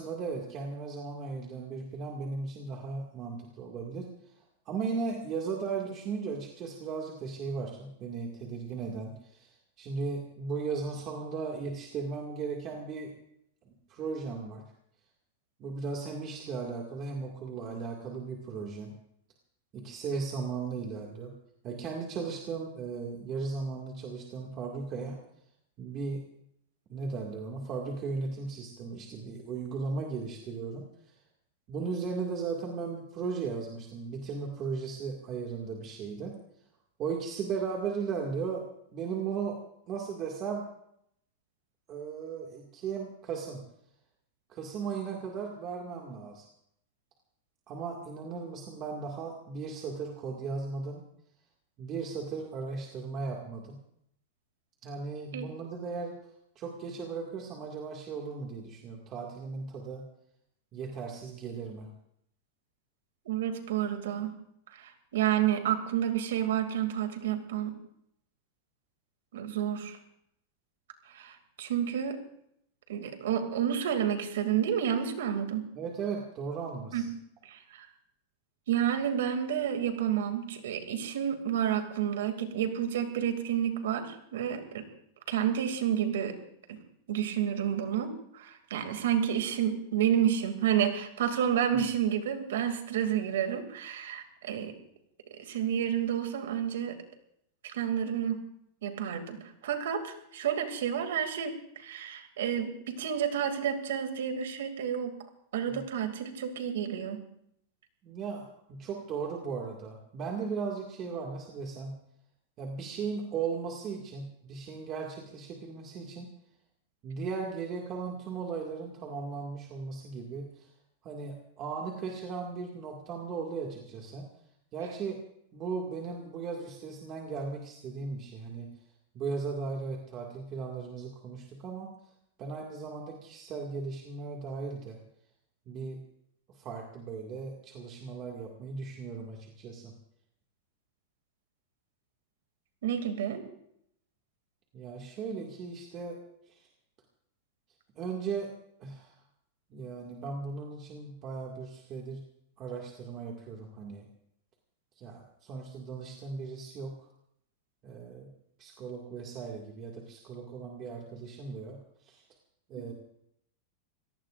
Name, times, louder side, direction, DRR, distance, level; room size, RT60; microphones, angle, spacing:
voice 1, 0.0-4.3 4.7-13.1 13.6-14.6 15.6-18.9 19.7-21.3 21.6-25.2 25.8-26.2 26.9-31.2 31.7-36.3 37.0-38.6 38.9-39.6 39.9-40.6 41.9-43.6 44.5-46.4 47.7-51.0 51.8-53.8 54.8-56.1 56.6-60.0 60.7-61.9 75.7-77.0 105.7-105.8 108.0-112.0 112.6-116.3 117.0-120.7 121.0-124.3 124.7-125.2 125.5-128.7 129.1-131.9 132.4-135.0 135.7-136.0 136.6-139.9 144.7-146.2 146.5-146.7 148.0-148.5 148.8-149.2 149.7-152.2 152.6-154.1 155.0-156.9 157.8-158.3 158.6-161.8 162.0-162.2 162.7-162.9, right 5 dB, 30° right, 0 dB, 2.1 m, -37 dB
voice 2, 63.3-64.3 64.7-67.8 69.3-70.0 71.1-72.2 72.9-75.6 76.9-77.0 77.4-77.9 78.7-84.9 85.3-86.3 86.7-86.8 87.1-94.7 95.3-97.0 97.6-98.4 98.8-105.1 105.5-107.2 142.8-143.4 162.7-162.8, right 9 dB, 85° right, 6 dB, 2.5 m, -30 dB
27.0 x 17.5 x 2.5 m, 0.72 s
supercardioid pair, 155°, 0 cm